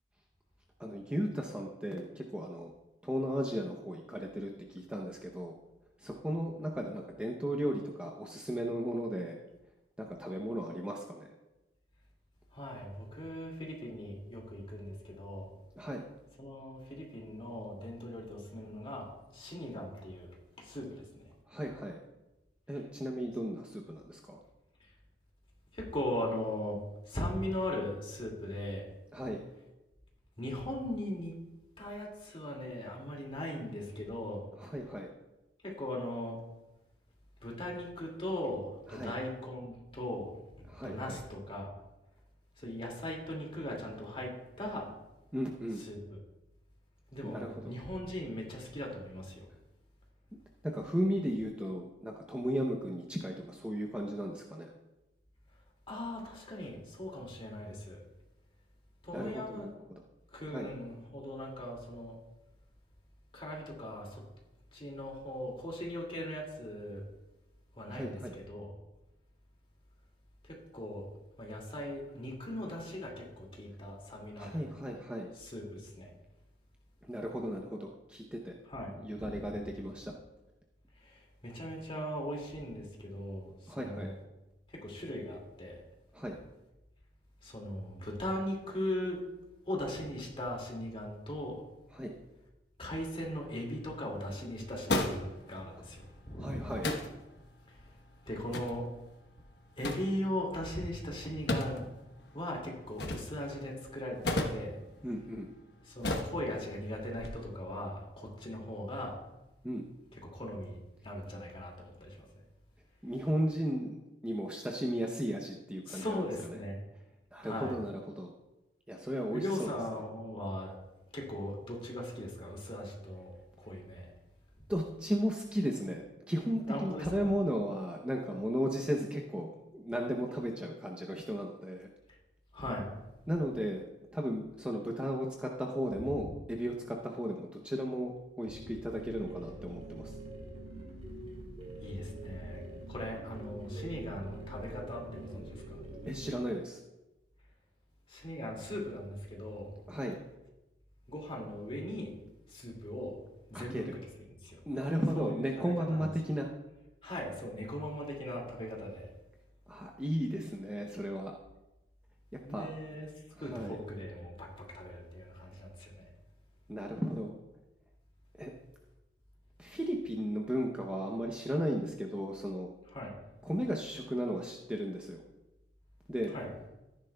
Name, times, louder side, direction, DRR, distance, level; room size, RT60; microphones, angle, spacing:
voice 1, 0.8-2.7 3.0-5.5 6.0-9.4 10.0-11.3 15.8-16.1 21.5-22.0 22.7-24.4 29.1-29.4 34.6-35.1 38.9-39.1 40.7-41.2 45.3-45.8 47.2-47.5 50.6-54.7 59.1-59.7 60.5-60.7 67.9-68.4 74.4-75.3 77.0-78.5 79.0-80.1 83.7-84.1 86.1-86.4 91.9-92.1 96.4-96.9 105.0-105.5 109.6-109.9 113.0-116.3 117.3-118.3 118.9-119.7 124.7-131.9 133.3-133.8 134.1-140.2 146.1-146.8 149.9-150.2 153.5-153.8 154.7-156.5 159.7-161.3 162.5-162.7 163.4-163.8 166.7-167.3 168.4-168.5 169.6-172.7 173.4-175.2 176.1-176.3, equal, 5° right, 0 dB, 0.7 m, -35 dB
voice 2, 12.5-15.5 16.4-21.3 24.8-24.9 25.7-28.9 30.4-31.4 31.8-34.5 35.6-36.4 37.4-41.7 42.6-44.3 44.6-44.9 45.8-46.2 47.1-49.5 55.9-58.0 59.0-59.7 60.3-62.2 63.3-64.2 64.7-67.0 67.8-68.7 70.4-71.1 71.4-74.6 75.3-76.1 78.7-79.5 81.0-84.1 84.7-85.8 87.4-89.2 89.6-91.6 92.8-96.7 97.7-97.9 98.2-98.9 99.8-101.9 102.3-104.8 105.8-109.2 110.1-112.3 115.9-116.8 117.4-117.8 119.3-120.8 121.1-124.1 126.7-127.3 132.1-132.2 132.5-132.9 135.9-136.4 141.8-142.6 142.9-145.8 148.1-149.8 151.1-152.1 152.5-153.2 153.5-153.9 154.3-154.6 155.1-156.1 157.0-159.1 162.4-163.1 163.4-166.1 172.9-173.1 176.3-176.5, left 1 dB, 30° left, -1 dB, 2.3 m, -39 dB
sound 1, 93.2-107.3, left 1 dB, 70° left, 1.1 m, -39 dB
sound 2, 138.5-146.3, right 1 dB, 40° right, 2.4 m, -45 dB
14.5 x 10.0 x 2.3 m, 0.99 s
head